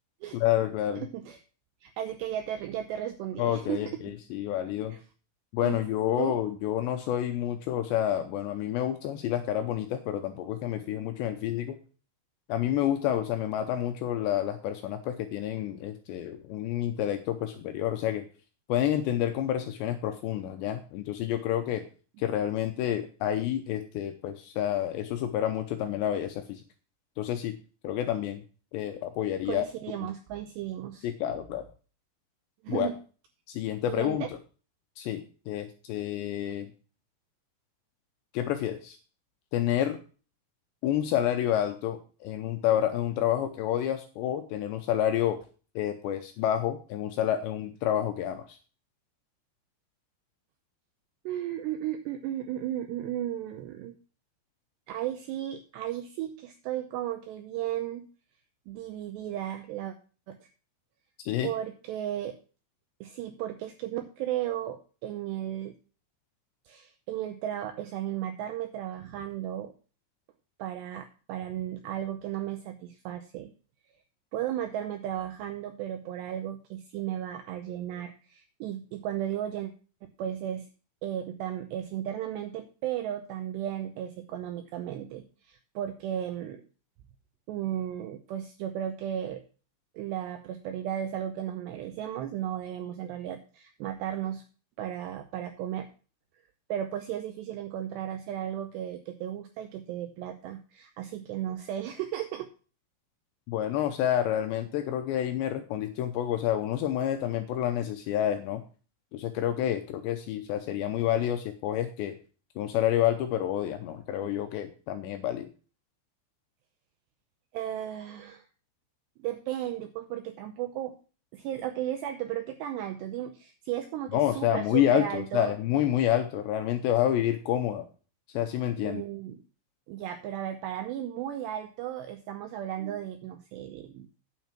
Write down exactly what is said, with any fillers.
Claro, claro. Así que ya te, ya te respondí. Ok, ok, sí, válido. Bueno, Entonces, tú, yo, yo no soy mucho, o sea, bueno, a mí me gustan, sí, las caras bonitas, pero tampoco es que me fije mucho en el físico. A mí me gusta, o sea, me mata mucho la- las personas pues que tienen este, un intelecto pues superior, o sea, que pueden entender conversaciones profundas, ¿ya? Entonces yo creo que, que realmente ahí, este, pues, o sea, eso supera mucho también la belleza física. Entonces sí, creo que también eh, apoyaría tu punto. coincidimos, coincidimos. Sí, claro, claro. Bueno, siguiente pregunta. Siguiente. Sí, este, ¿qué prefieres? ¿Tener un salario alto en un, tabra- en un trabajo que odias o tener un salario eh, pues bajo en un, sala- en un trabajo que amas? Ahí sí, ahí sí que estoy como que bien dividida, la verdad, Sí, porque sí, porque es que no creo en el, en el traba- o sea, en el matarme trabajando para, para n- algo que no me satisface. Puedo matarme trabajando, pero por algo que sí me va a llenar. Y, y cuando digo llenar, pues es, eh, tam- es internamente, pero también es económicamente, porque mm, pues yo creo que la prosperidad es algo que nos merecemos, no debemos en realidad matarnos para, para comer. Pero pues sí es difícil encontrar hacer algo que, que te gusta y que te dé plata. Así que no sé. bueno, o sea, realmente creo que ahí me respondiste un poco, o sea, uno se mueve también por las necesidades, ¿no? Entonces creo que, creo que sí, o sea, sería muy válido si escoges que, que un salario alto pero odias, ¿no? Creo yo que también es válido. Eh, Depende, pues porque tampoco, si es, ok, es alto, pero ¿qué tan alto? Dime, si es como que No, o sea, súper, muy súper alto, o sea, es alto, muy, muy alto, realmente vas a vivir cómoda, o sea, sí me entiendes. mm, ya, pero a ver, para mí muy alto, estamos hablando de, no sé,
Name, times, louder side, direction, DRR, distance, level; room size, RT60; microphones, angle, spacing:
voice 1, 0.3-1.0 3.4-5.0 5.5-11.8 12.5-18.3 18.7-21.8 22.2-26.6 27.2-27.6 27.8-28.4 28.7-29.6 30.0-30.1 31.0-31.6 32.7-32.9 33.5-34.3 35.0-36.7 38.3-39.0 39.5-40.0 40.8-45.4 45.8-48.6 61.3-61.5 103.5-108.6 109.1-112.2 112.6-115.5 124.1-127.9 128.3-129.0, left 11 dB, 80° left, 8 dB, 2.6 m, -29 dB
voice 2, 1.0-1.4 1.8-3.8 4.9-5.0 5.6-5.8 6.2-6.4 29.5-31.1 32.6-33.0 33.9-34.3 51.3-54.0 54.9-58.1 58.7-59.9 60.3-60.4 61.4-62.3 63.0-65.7 66.7-69.7 70.6-73.5 74.3-79.7 80.2-80.7 81.0-86.6 87.5-89.4 90.0-94.4 94.8-95.9 96.7-102.5 117.5-118.4 119.2-120.9 121.3-125.5 128.8-129.4 129.9-134.2, right 11 dB, 85° right, 8 dB, 2.4 m, -35 dB
9.3 x 7.5 x 5.9 m, 0.37 s
omnidirectional pair, 5.8 m